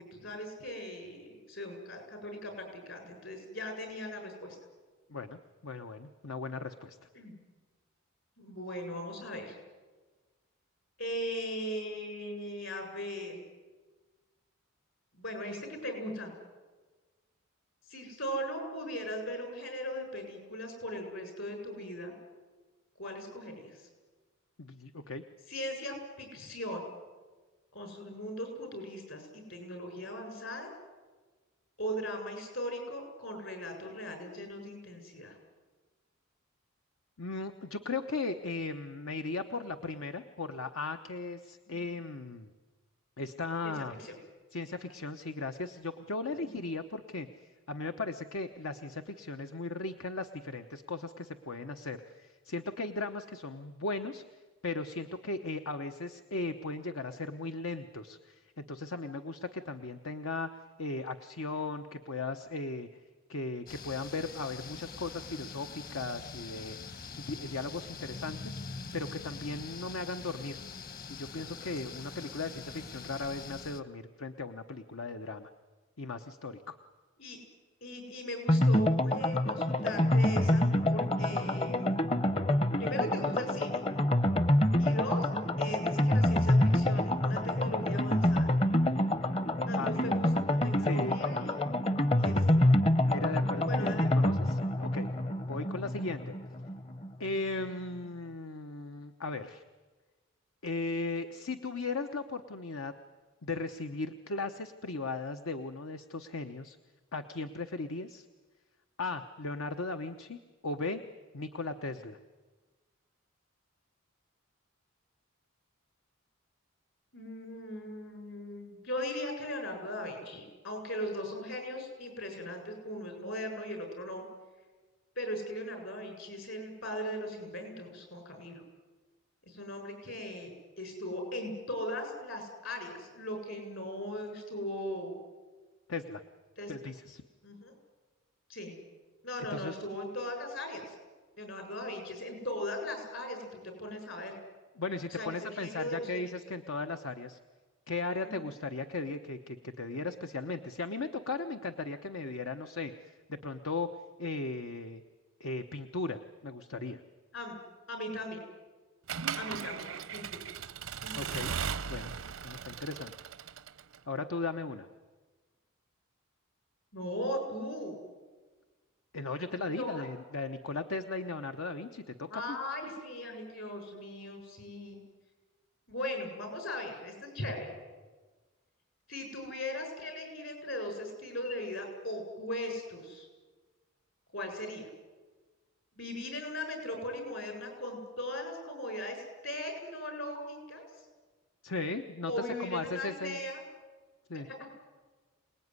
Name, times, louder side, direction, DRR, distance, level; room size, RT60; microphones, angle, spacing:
voice 1, 0.1-4.6 7.1-7.3 8.4-9.5 11.0-13.4 15.1-16.3 17.9-22.1 23.0-23.9 25.5-26.9 27.7-30.7 31.8-35.4 41.7-41.8 43.6-43.7 44.0-44.1 46.3-46.6 77.2-77.4 77.8-82.0 82.8-83.9 84.8-85.3 85.6-88.5 89.6-91.7 92.2-92.7 93.6-94.2 117.1-124.2 125.2-128.6 129.5-130.5 130.8-135.1 136.6-136.7 137.4-137.7 138.5-138.7 139.2-140.9 141.4-144.3 145.1-146.3 148.2-148.5 157.3-157.6 157.9-158.4 159.3-160.4 161.0-161.3 166.9-168.0 169.8-170.0 172.3-175.0 175.9-177.7 179.1-183.3 184.3-184.9 186.0-191.1 192.3-193.6 194.3-194.6, left 1 dB, 65° left, 5 dB, 7.6 m, -39 dB
voice 2, 5.1-7.0 24.6-25.2 37.2-42.5 43.2-43.9 44.5-47.3 47.7-54.2 54.6-60.5 60.8-62.9 63.3-66.8 67.2-70.6 71.1-75.5 76.0-76.8 89.7-90.2 90.8-91.2 93.1-95.1 95.5-96.3 97.2-99.6 100.6-102.9 103.4-106.8 107.1-108.3 109.0-110.4 110.6-111.0 111.3-112.2 135.9-136.2 136.7-137.2 139.5-139.7 144.8-147.4 147.9-153.9 154.2-155.0 155.4-157.0 161.1-161.5 161.9-162.1 162.4-163.1 164.1-164.9 169.1-172.6 191.6-193.4 194.3-194.5, left 3 dB, 85° left, 8 dB, 1.0 m, -37 dB
sound 1, 63.7-73.8, left 4 dB, 45° left, 1.3 m, -44 dB
sound 2, 78.5-97.1 97.4-97.5 97.7-97.8, left 1 dB, 30° left, 0.8 m, -27 dB
Accelerating revving vroom / Mechanisms, 159.1-164.0, right 7 dB, 85° right, 0.7 m, -37 dB
26.5 x 19.5 x 9.7 m, 1.3 s
head